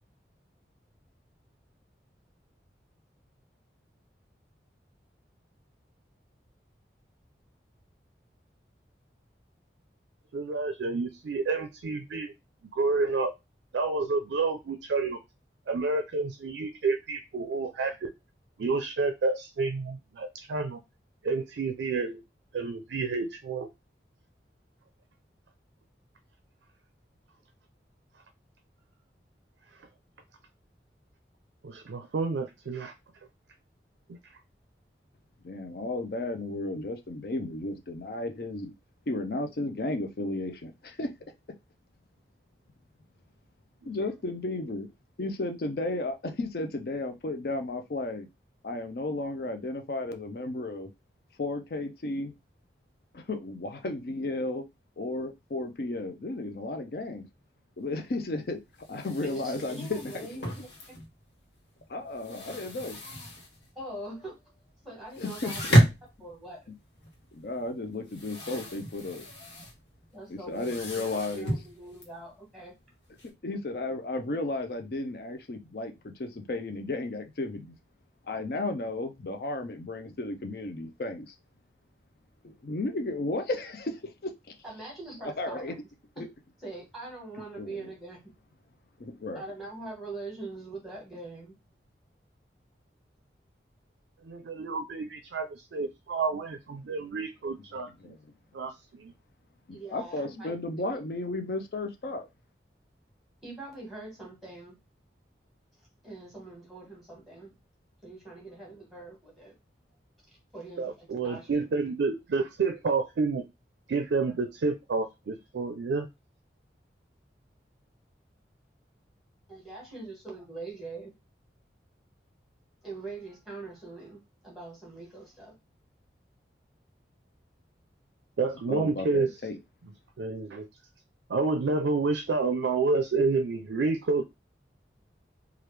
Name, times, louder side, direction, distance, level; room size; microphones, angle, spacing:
voice 1, 10.3-12.3 12.7-13.3 13.7-15.2 15.7-18.1 18.6-20.8 21.2-22.2 22.5-23.7 31.6-32.9 34.1-34.2 94.2-98.1 98.5-98.7 99.0-99.1 110.8-113.5 113.9-116.1 128.4-129.3 130.2-130.7 131.3-134.3, right 4 dB, 80° right, 0.4 m, -29 dB
voice 2, 35.4-38.7 39.1-41.1 43.9-44.9 45.2-48.3 48.6-50.9 51.4-52.3 53.1-54.6 55.0-57.3 57.8-58.6 58.9-60.3 61.9-63.0 65.2-65.7 67.3-69.2 70.3-71.6 73.4-77.8 78.2-81.3 82.4-84.5 85.2-85.7 86.2-86.3 87.6-87.9 89.0-89.4 98.0-98.2 99.7-102.3 128.7-129.6, left 2 dB, 55° left, 0.5 m, -34 dB
sound 1, 58.1-58.2 58.4-58.5 58.8-61.4 61.7-63.8 64.1-64.2 64.6-64.7 65.0-73.3, equal, 90° left, 1.0 m, -31 dB
voice 3, 59.2-60.7 63.7-64.3 64.8-65.8 66.2-66.7 70.1-72.7 84.6-85.8 86.2-86.3 86.6-88.2 89.3-91.6 99.7-100.5 103.4-104.7 106.0-107.5 108.0-109.5 110.5-111.7 119.5-121.1 122.8-125.5, right 2 dB, ahead, 1.4 m, -43 dB
3.1 x 2.4 x 3.2 m
head